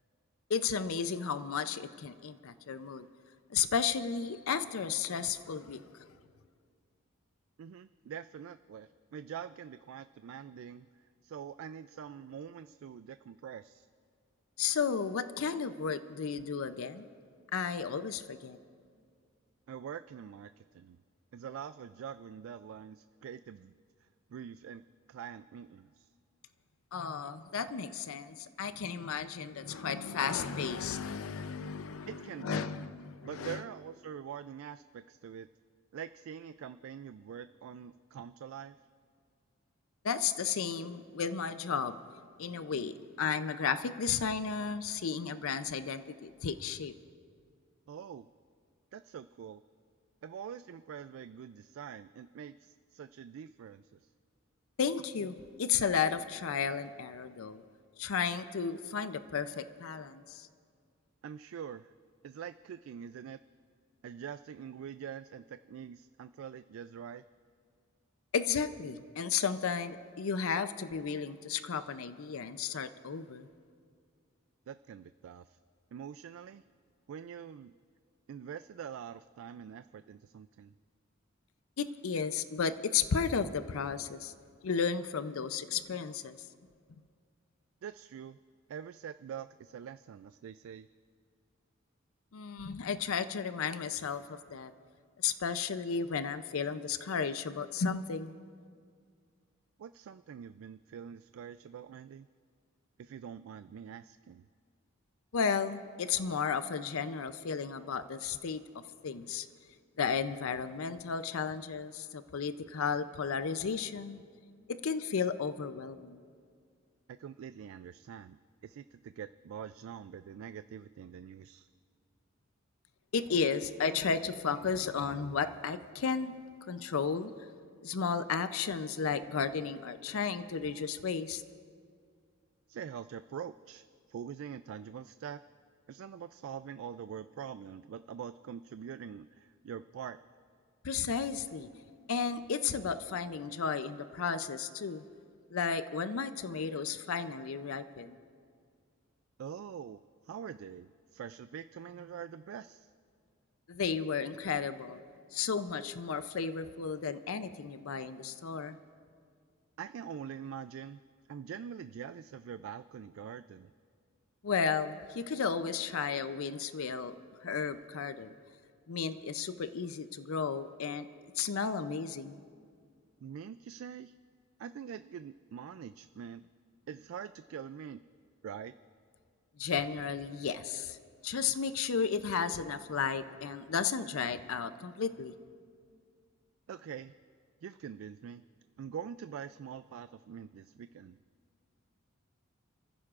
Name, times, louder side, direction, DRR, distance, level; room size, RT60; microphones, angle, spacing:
voice 1, 0.5-3.1 3.5-6.0 14.6-17.1 17.5-18.6 26.9-33.6 40.0-42.0 42.4-46.9 54.8-57.6 58.0-60.5 68.3-73.5 81.8-84.3 84.6-86.4 92.3-94.7 95.2-98.3 105.3-108.6 109.0-109.5 110.0-114.2 114.7-116.2 123.1-126.3 126.7-127.3 127.8-131.4 140.8-141.7 142.1-145.0 145.5-148.2 153.7-155.0 155.3-158.8 164.4-167.2 167.4-168.3 168.9-171.1 171.4-172.4 179.6-181.0 181.2-185.3, left 6 dB, 90° left, 12 dB, 0.5 m, -33 dB
voice 2, 7.6-10.9 11.2-13.9 19.7-21.0 21.3-23.8 24.3-24.8 25.1-26.1 32.1-32.7 33.2-35.5 35.9-38.8 47.9-48.3 48.9-49.6 50.2-54.1 61.2-61.9 62.2-63.4 64.0-67.2 74.7-75.6 75.9-76.6 77.1-77.7 78.3-80.7 87.8-88.4 88.7-90.9 99.8-102.3 103.0-104.5 117.1-121.7 132.7-135.4 135.9-140.2 149.4-152.9 159.8-161.0 161.3-163.7 173.2-174.2 174.6-176.4 176.9-178.0 178.4-178.7 186.7-187.1 187.6-188.4 188.8-191.2, right 8 dB, 75° right, 13 dB, 0.3 m, -44 dB
27.5 x 15.0 x 2.5 m, 2.1 s
head